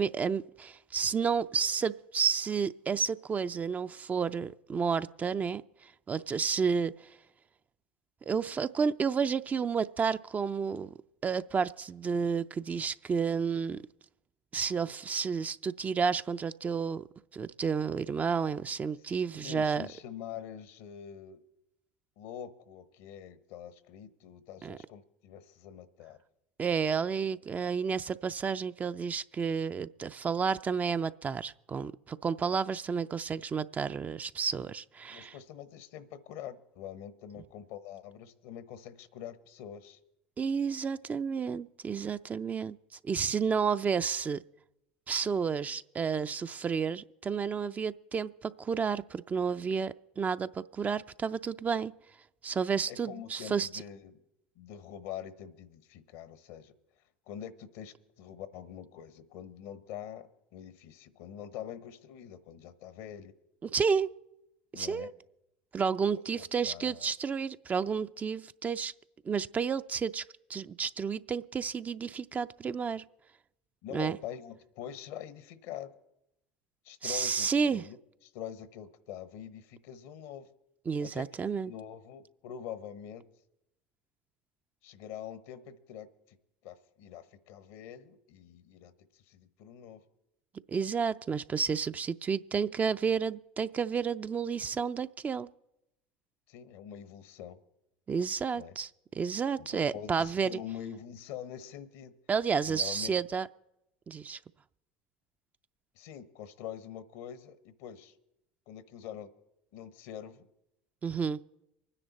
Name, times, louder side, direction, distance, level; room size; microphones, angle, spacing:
voice 1, 0.0-7.1 8.2-10.9 11.2-13.8 14.5-17.0 17.3-19.9 24.6-24.8 26.6-35.3 40.4-44.4 45.1-51.9 52.4-53.7 63.6-64.1 64.7-65.1 65.7-68.9 69.3-70.2 70.5-73.0 73.9-74.2 77.0-77.8 80.9-81.7 90.7-95.5 98.1-100.6 102.3-103.5 104.1-104.4 111.0-111.4, right 6 dB, 30° right, 0.4 m, -31 dB
voice 2, 19.4-21.4 22.2-26.2 27.5-27.7 35.1-40.0 52.9-54.2 54.6-56.7 57.3-63.3 64.7-65.1 66.4-67.1 73.8-75.9 76.8-78.0 78.2-80.5 81.0-83.2 84.8-86.4 86.6-90.0 96.5-97.6 98.5-98.7 99.6-102.1 102.7-103.2 105.9-108.1 108.7-109.3 109.7-110.5, left 9 dB, 70° left, 1.0 m, -45 dB
24.5 x 10.0 x 4.1 m
hypercardioid pair, 80°, 6 cm